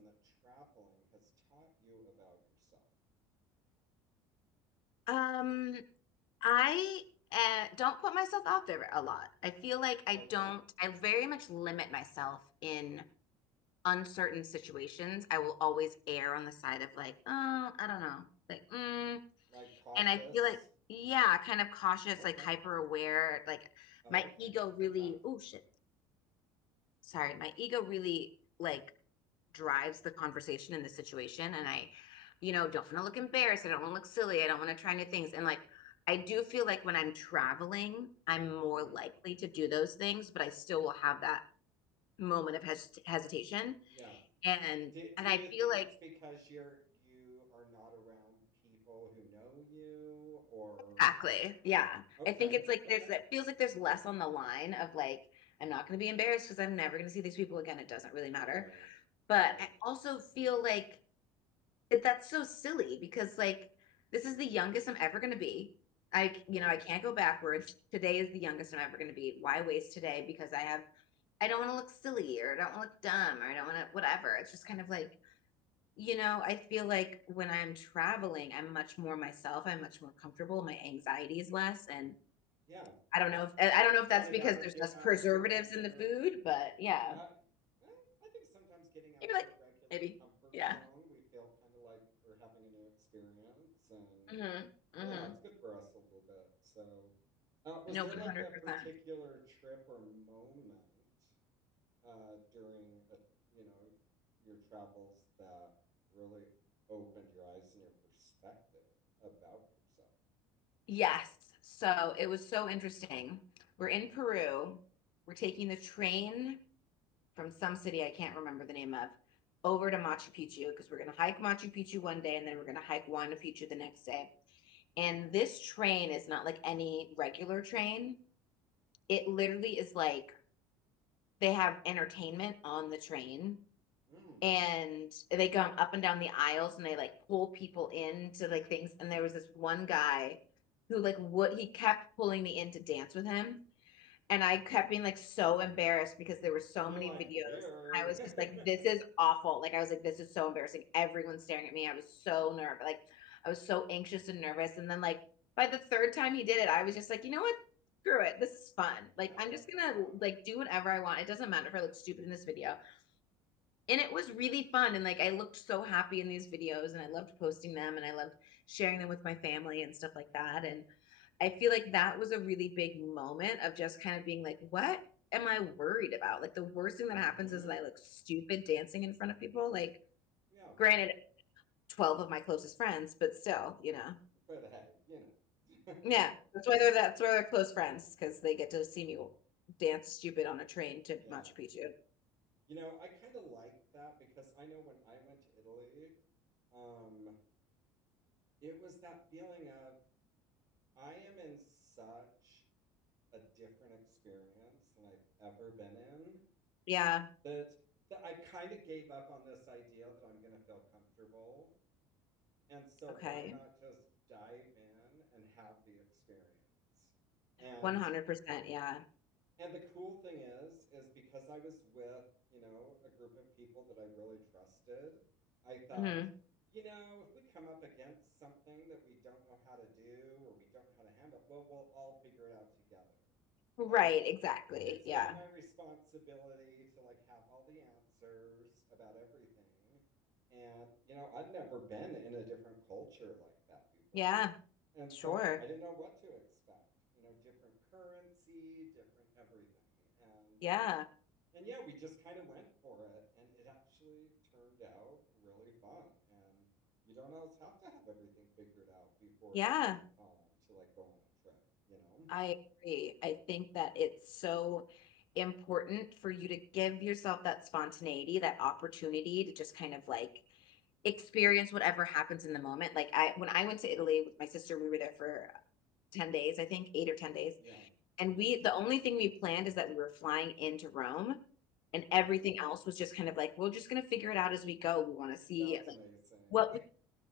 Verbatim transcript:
that traveling has taught you about yourself? Um, I uh, don't put myself out there a lot. I feel like I Okay. don't, I very much limit myself in uncertain situations. I will always err on the side of like, oh, I don't know. Like, mm, Like and I feel like, cautious? yeah, kind of cautious, like Okay. hyper aware. Like my Okay. ego really, oh shit, sorry, my ego really like drives the conversation in the situation. And I, you know, don't want to look embarrassed. I don't want to look silly. I don't want to try new things. And like, I do feel like when I'm traveling, I'm more Mhm. likely to do those things, but I still will have that moment of hes- hesitation. Yeah. And Do and do I you feel think like it's because you're you are not around people who know you or exactly. Yeah. I think okay, it's like there's okay. it feels like there's less on the line of like, I'm not going to be embarrassed because I'm never going to see these people again. It doesn't really matter. Right. But I Right. also feel like it, that's so silly because like this is the youngest I'm ever going to be. I, c- you know, I Right. can't go backwards. Today is the youngest I'm ever going to be. Why waste today? Because I have, I don't want to look silly or I don't want to look dumb or I don't want to, whatever. It's just kind of like, you know, I feel like when I'm traveling, I'm much more myself. I'm much more comfortable. My anxiety is less. And Yeah. I don't know if, I I don't know if that's Getting because out of there's your less out of your preservatives in the regular food, but yeah, uh eh, I think sometimes getting out you're of like, our regular maybe. comfort Yeah. zone, we feel kind of like we're having a new experience and Hmm. yeah, it's Hmm. good for us a little bit. So, uh, was No, there like a one hundred percent. particular trip or moment uh, during a, you know, your travels that really opened your eyes and your perspective about yourself? Yes. So it was so interesting. We're in Peru. We're taking the train from some city I can't remember the name of over to Machu Picchu because we're going to hike Machu Picchu one day and then we're going to hike Huayna Picchu the next day. And this train is not like any regular train. It literally is like they have entertainment on the train Mm. and they go up and down the aisles and they like pull people into like things. And there was this one guy who like what he kept pulling me in to dance with him. And I kept being like so embarrassed because there were so You're many like videos. I was just like, weird. this is awful. Like I was like, this is so embarrassing. Everyone's staring at me. I was so nervous. Like I was so anxious and nervous. And then like by the third time he did it, I was just like, you know what? Screw it. This is fun. Like I'm just gonna like do whatever I want. It doesn't matter if I look stupid in this video. And it was really fun. And like I looked so happy in these videos and I loved posting them and I loved sharing them with my family and stuff like that. And I feel like that was a really big moment of just kind of being like, what am I worried about? Like the worst thing that happens is that I Mm-hmm. look stupid dancing in front of people. Like, Yeah. granted, twelve of my closest friends, but still, you know. But hey, you know. Yeah. That's why they're that's why they're close friends, because they get to see me dance stupid on a train to Yeah. Machu Picchu. You know, I kind of like that because I know when I went to Italy, um, it was that feeling of I am in such a different experience than I've ever been in Yeah. that that I kind of gave up on this idea that I'm going to feel comfortable. And so why Okay. not just dive in and have the experience? And one hundred percent. Yeah. and the cool thing is is because I was with, you know, a group of people that I really trusted, I thought, Hmm. you know, if we come up against something that we don't know how to do or we don't know how to handle it, well, we'll all figure it out together. Like Right. Exactly. it's not Yeah. my responsibility to like have all the answers about everything. And you know, I'd never been in a different culture like that before. Yeah. And so I Sure. didn't know what to expect. You know, different currency, different everything. And Yeah. and yeah, we just kind of went for it and it actually turned out really fun. And you don't always have to have everything figured out before you Yeah. um to like go on a trip, you know? I agree. I think that it's so important for you to give yourself that spontaneity, that opportunity to just kind of like experience whatever happens in the moment. Like I when I went to Italy with my sister, we were there for ten days, I think, eight or ten days. Yeah. And we the only thing we planned is that we were flying into Rome and everything else was just kind of like, we're just gonna figure it out as we go. We want to see That's like amazing. what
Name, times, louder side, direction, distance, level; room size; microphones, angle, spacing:
voice 1, 0.0-2.8 10.1-10.6 19.5-20.5 22.2-22.5 24.0-24.5 24.8-25.2 38.7-39.2 43.9-44.2 44.9-51.1 52.2-52.6 53.0-53.1 58.5-58.9 59.4-59.6 66.5-66.8 82.7-83.0 84.1-86.1 87.0-87.3 87.8-94.4 95.0-97.1 97.6-101.3 102.0-103.2 103.5-103.9 104.4-105.7 106.1-106.5 106.9-108.9 109.2-109.6 110.0-110.1 120.0-120.2 125.0-125.5 134.1-134.6 146.8-148.8 159.2-160.1 177.1-177.7 180.5-180.8 184.5-185.3 185.6-186.2 191.2-191.5 192.7-196.1 196.7-197.4 198.6-199.9 200.9-202.6 203.3-206.4 207.4-207.7 208.1-211.7 212.7-214.0 214.3-216.6 217.0-217.1 217.6-218.1 219.6-222.2 222.5-225.2 225.6-226.2 226.7-233.0 233.9-234.1 234.8-240.0 240.5-244.2 244.9-246.8 247.1-250.7 251.5-256.6 257.0-261.6 261.9-262.3 277.6-277.9 278.4-278.5 282.1-282.4 285.6-286.6, right 2 dB, 40° right, 6.5 m, -53 dB
voice 2, 5.1-5.8 6.4-7.0 7.3-13.0 13.8-19.2 20.0-20.6 20.9-25.6 27.1-28.3 28.6-28.8 29.5-41.4 42.2-43.8 44.4-44.9 45.2-45.8 51.0-55.2 55.6-59.0 59.3-60.9 61.9-63.6 64.1-65.7 66.1-67.7 67.9-70.8 71.4-75.1 76.0-82.1 83.1-87.2 89.2-89.4 89.9-90.1 90.5-90.8 94.3-95.3 97.9-98.8 110.9-111.3 111.7-113.4 113.8-114.8 115.3-116.6 117.4-119.1 119.6-124.3 124.7-128.2 129.1-130.2 131.4-133.6 134.4-140.4 140.9-143.6 144.0-147.6 147.9-155.2 155.6-157.6 158.0-158.5 158.8-163.0 163.9-168.3 168.7-170.8 171.1-175.0 175.3-177.9 178.3-179.9 180.8-181.1 182.0-184.2 186.0-189.3 189.8-191.9 206.9-207.3 213.2-213.6 217.8-219.0 226.0-226.3 233.8-235.3 244.1-244.5 245.2-245.6 250.6-251.1 259.5-260.0 262.3-262.6 262.8-264.8 265.4-270.3 271.0-275.5 276.1-277.5 278.2-281.4 281.9-285.8 286.5-286.8, left 13 dB, 60° left, 1.0 m, -35 dB
21.5 x 12.5 x 2.2 m
supercardioid pair, 115°, 9 cm